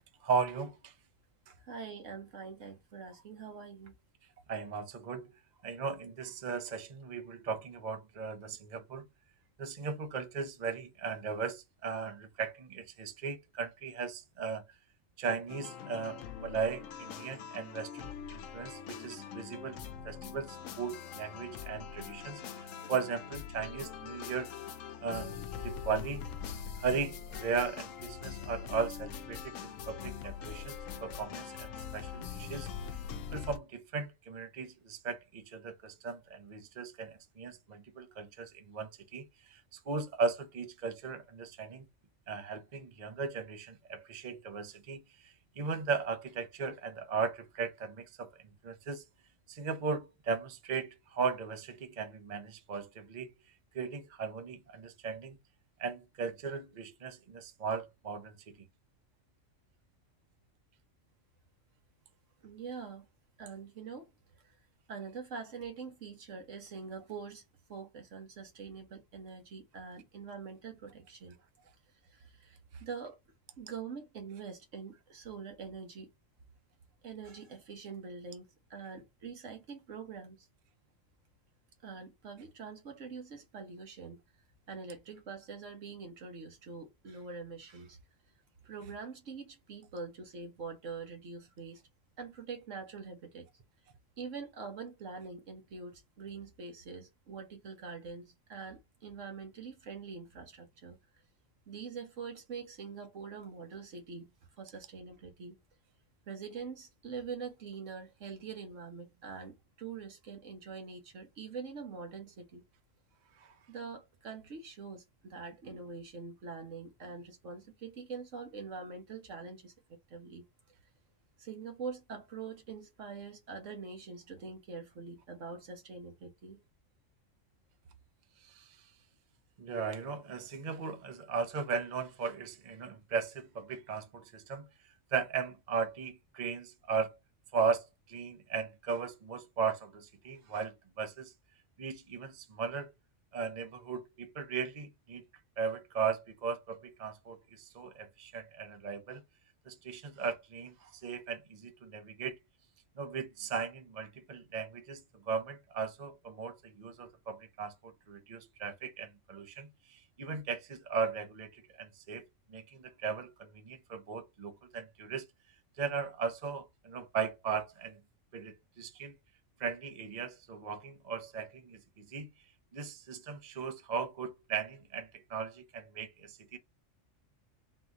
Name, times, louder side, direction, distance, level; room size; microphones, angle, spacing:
voice 1, 0.2-0.9 4.5-5.3 5.6-9.0 9.6-14.8 15.2-24.5 25.0-26.2 26.8-32.7 33.2-41.9 42.3-49.0 49.5-53.3 53.7-55.4 55.8-58.6 72.7-72.8 88.8-88.9 113.4-113.5 128.4-128.9 129.6-134.7 135.1-137.1 137.5-141.3 141.8-142.9 143.3-145.2 145.6-149.2 149.7-152.4 153.0-165.2 165.8-168.0 168.3-169.2 169.6-172.3 172.7-176.6, right 5 dB, 40° right, 0.7 m, -37 dB
voice 2, 1.6-3.9 62.4-63.1 63.4-64.1 64.4-64.5 64.9-67.4 67.7-71.4 72.1-73.2 73.6-76.1 77.0-80.5 81.8-84.2 84.7-88.0 88.6-91.8 92.2-93.5 94.2-101.0 101.7-104.3 104.6-105.6 106.3-112.6 113.7-119.7 120.1-120.4 121.4-126.6, right 5 dB, 70° right, 1.4 m, -44 dB
sound 1, 15.5-33.6, left 7 dB, 85° left, 1.0 m, -43 dB
3.9 x 2.9 x 3.6 m
omnidirectional pair, 1.3 m